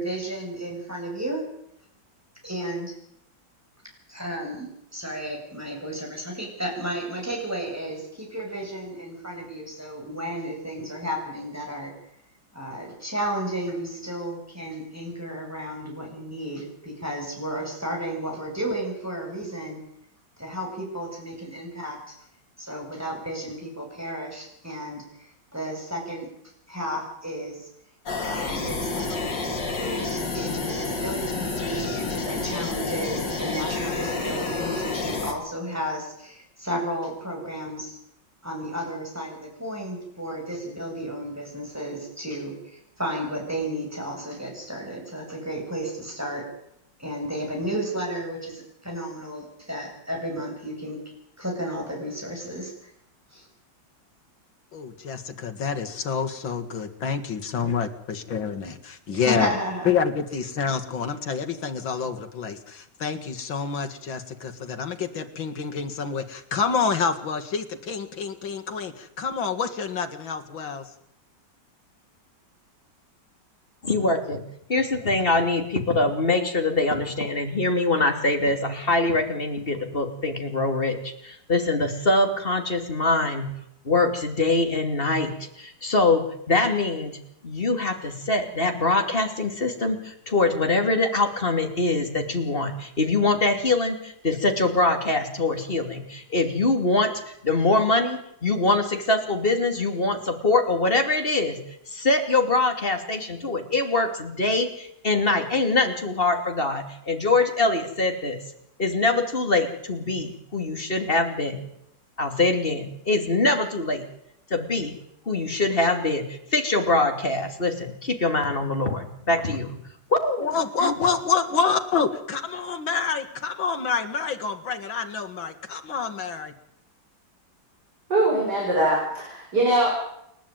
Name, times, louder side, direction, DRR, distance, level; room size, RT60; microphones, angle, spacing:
voice 1, 0.0-1.4 2.4-2.9 4.1-11.9 12.5-19.8 20.4-22.2 22.6-26.3 26.7-27.7 28.2-38.0 38.4-46.5 47.0-51.0 51.4-52.9 53.3-53.5 59.1-60.0, equal, 5° right, 1 dB, 7.6 m, -33 dB
sound 1, 28.1-35.3, left 3 dB, 65° left, 3.8 m, -29 dB
voice 2, 54.7-59.5 59.8-70.9 120.4-126.6, left 6 dB, 85° left, 7 dB, 2.7 m, -27 dB
voice 3, 73.8-74.4 74.7-83.5 83.8-87.2 87.4-97.1 97.4-101.6 101.9-108.4 108.8-111.7 112.2-114.0 114.5-115.0 115.3-119.8 120.1-120.5 120.8-120.9, left 2 dB, 30° left, 5 dB, 3.1 m, -23 dB
voice 4, 128.1-129.9, right 1 dB, 60° right, -1 dB, 6.6 m, -22 dB
29.0 x 12.5 x 9.3 m, 0.77 s
omnidirectional pair, 2.1 m